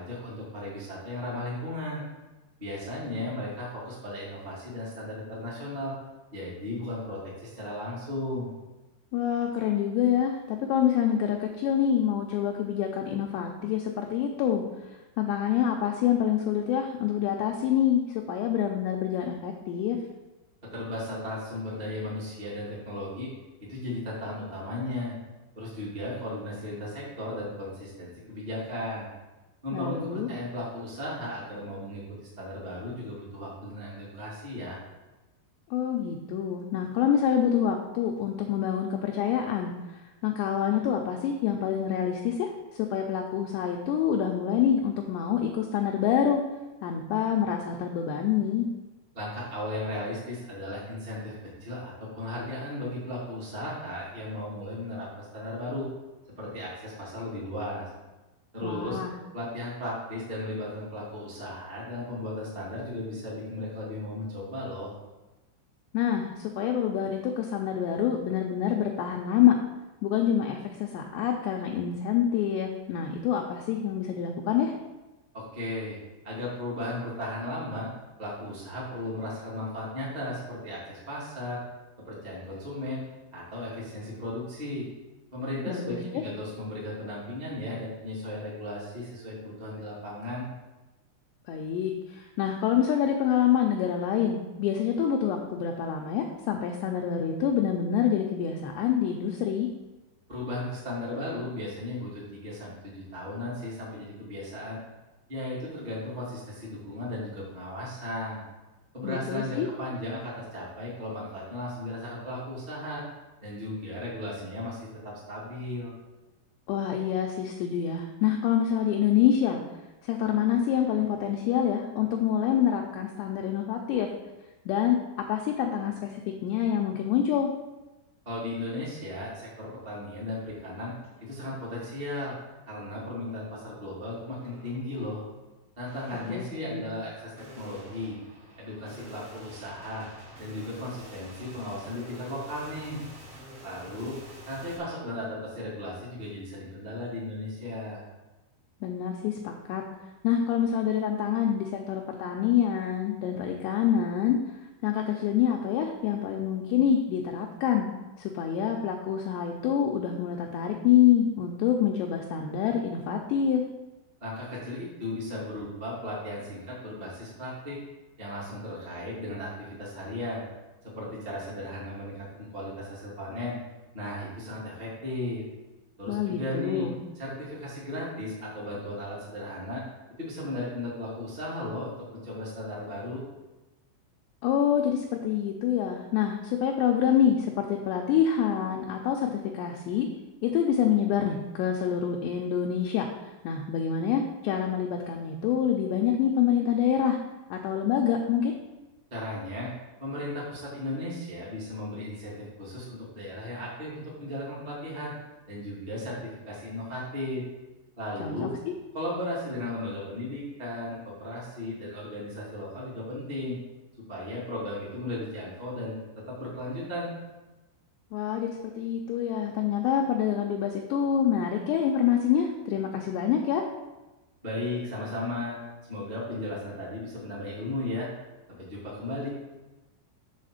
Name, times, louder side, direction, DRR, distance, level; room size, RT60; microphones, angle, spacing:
voice 1, 0.0-2.0 2.6-5.9 6.3-8.5 20.7-23.3 23.6-25.2 25.5-29.1 29.6-34.8 49.1-51.3 51.6-55.9 56.4-57.9 58.5-59.0 59.3-64.9 75.3-76.0 76.2-77.9 78.2-81.6 82.0-83.0 83.3-84.9 85.3-90.5 100.3-104.8 105.3-108.4 108.9-113.0 113.4-114.9 115.3-115.9 128.2-130.9 131.2-132.3 132.7-135.2 135.8-138.2 138.6-140.1 140.4-143.0 143.6-144.2 144.5-148.0 164.2-167.8 168.2-170.4 170.9-173.6 173.9-175.4 176.0-176.9 177.1-179.8 180.2-183.2 199.1-199.7 200.0-205.1 205.5-207.4 208.0-208.5 208.9-213.6 214.1-216.0 216.3-217.1 224.4-225.6 225.9-228.1 228.6-229.3, left 1 dB, 40° right, -7 dB, 0.5 m, -35 dB
voice 2, 9.1-14.6 15.2-20.0 29.7-30.3 35.7-46.4 46.8-48.7 58.6-59.1 65.9-69.6 70.0-74.7 85.7-86.2 91.5-99.7 109.0-109.7 116.7-119.6 120.0-124.1 124.7-127.5 136.3-136.8 148.8-149.8 150.2-154.4 154.8-157.9 158.2-163.6 176.1-176.9 184.4-190.1 190.4-197.2 197.5-198.5 208.2-208.5 218.1-223.7, left 9 dB, 85° left, 2 dB, 2.5 m, -26 dB
sound 1, 131.0-131.2 131.6-132.4 132.9-133.3 134.4-135.0 135.9-144.8, equal, 65° right, 1.5 m, -48 dB
7.5 x 4.2 x 6.4 m, 1.1 s
omnidirectional pair, 5.6 m